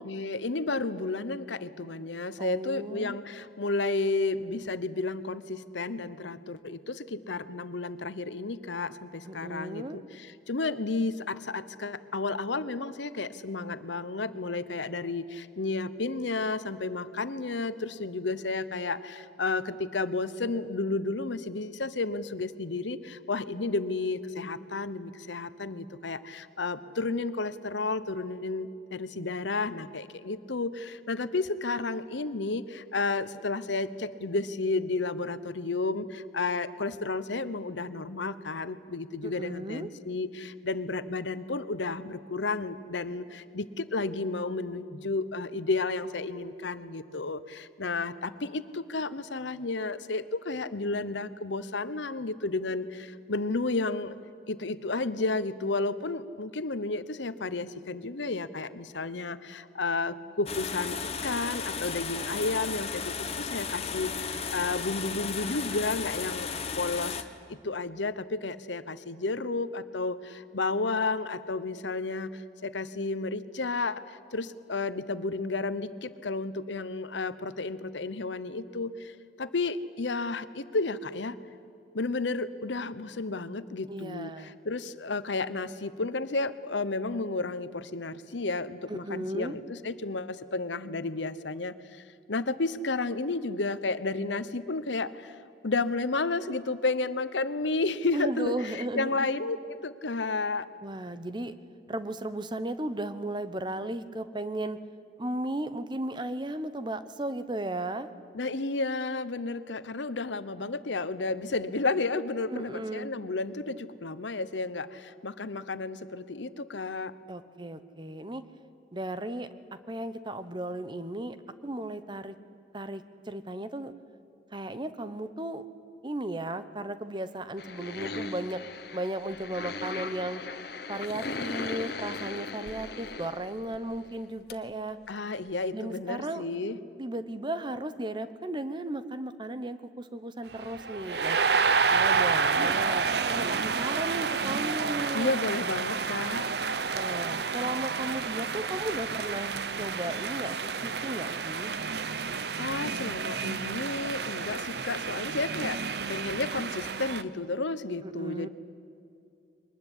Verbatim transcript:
Oke, ini baru bulanan Kak hitungannya. Saya tuh Oh. yang mulai bisa dibilang konsisten dan teratur itu sekitar enam bulan terakhir ini Kak, sampai sekarang gitu. Mhm. Cuma di saat-saat seka awal-awal memang saya kayak semangat banget, mulai kayak dari nyiapinnya, sampai makannya, terus juga saya kayak, eee, ketika bosen dulu-dulu masih bisa saya mensugesti diri, "Wah ini demi kesehatan demi kesehatan," gitu. Kayak, eee, turunin kolesterol, turunin tensi darah, nah kayak kayak gitu. Nah tapi sekarang ini, eee, setelah saya cek juga sih di laboratorium, eee, kolesterol saya emang udah normal kan, begitu juga dengan Mhm. tensi, dan berat badan pun udah berkurang dan dikit lagi mau menuju, eee, ideal yang saya inginkan gitu. Nah tapi itu Kak masalahnya, saya itu kayak dilanda kebosanan gitu dengan menu yang itu-itu aja gitu, walaupun mungkin menunya itu saya variasikan juga ya, kayak misalnya, eee, kukusan ikan atau daging ayam yang saya kukus itu saya kasih, eee, bumbu-bumbu juga, nggak yang polos itu aja, tapi kayak saya kasih jeruk atau bawang atau misalnya saya kasih merica, terus, eee, ditaburin garam dikit kalau untuk yang, eee, protein-protein hewani itu. Tapi ya itu ya Kak ya, bener-bener udah bosen banget gitu. Iya. Terus, eee, kayak nasi pun kan saya, eee, memang mengurangi porsi nasi ya, untuk makan siang Mhm. itu saya cuma setengah dari biasanya. Nah tapi sekarang ini juga kayak dari nasi pun kayak udah mulai males gitu, pengen makan mie atau yang Aduh. lain gitu Kak. Wah, jadi rebus-rebusannya tuh udah mulai beralih ke pengen mie, mungkin mie ayam atau bakso gitu ya? Nah iya, bener Kak, karena udah lama banget ya, udah bisa dibilang ya menurut pendapat saya Mhm. enam bulan itu udah cukup lama ya saya nggak makan makanan seperti itu Kak. Oke oke, ini dari apa yang kita obrolin ini, aku mulai tarik tarik ceritanya tuh kayaknya kamu tuh ini ya, karena kebiasaan sebelumnya tuh banyak banyak mencoba makanan yang variatif, rasanya variatif, gorengan mungkin juga ya. Ah, iya itu Dan bener sekarang sih. tiba-tiba harus dihadapkan dengan makan makanan yang kukus-kukusan terus nih. Nah, kalau boleh, aku mau kasih saran nih ke kamu Iya nih. boleh banget Kak. Nah, selama kamu diet tuh kamu udah pernah coba ini nggak sih, cooking nggak sih? Ah, selama ini enggak sih Kak, soalnya saya kayak pengennya konsisten gitu terus gitu. Jad Mhm.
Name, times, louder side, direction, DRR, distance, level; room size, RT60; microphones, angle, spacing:
voice 1, 0.0-54.1 54.5-67.2 67.5-81.4 81.9-95.3 95.6-100.7 108.3-117.1 135.1-136.8 145.1-146.5 152.6-158.5, left 3 dB, 85° left, 14 dB, 1.0 m, -32 dB
voice 2, 2.4-3.2 9.3-10.0 39.2-39.9 83.9-84.6 88.9-89.6 98.1-99.3 100.8-101.5 101.9-104.8 105.2-108.1 112.5-113.1 117.3-118.4 118.9-119.5 119.9-121.4 121.6-122.3 122.7-123.9 124.5-125.6 126.0-128.6 128.9-130.4 130.9-135.0 135.7-136.5 137.0-141.4 141.9-145.4 146.9-151.7 158.0-158.5, right 1 dB, 25° right, 12 dB, 0.9 m, -35 dB
sound 1, 60.5-67.2, left 6 dB, 35° left, 1.2 m, -34 dB
sound 2, 127.6-134.1 134.5-134.6 134.9-135.0 135.3-135.4 135.6-135.7, left 3 dB, 60° left, 1.4 m, -38 dB
sound 3, 140.5-157.2, right 5 dB, 65° right, 0.8 m, -29 dB
23.0 x 20.0 x 10.0 m, 2.5 s
head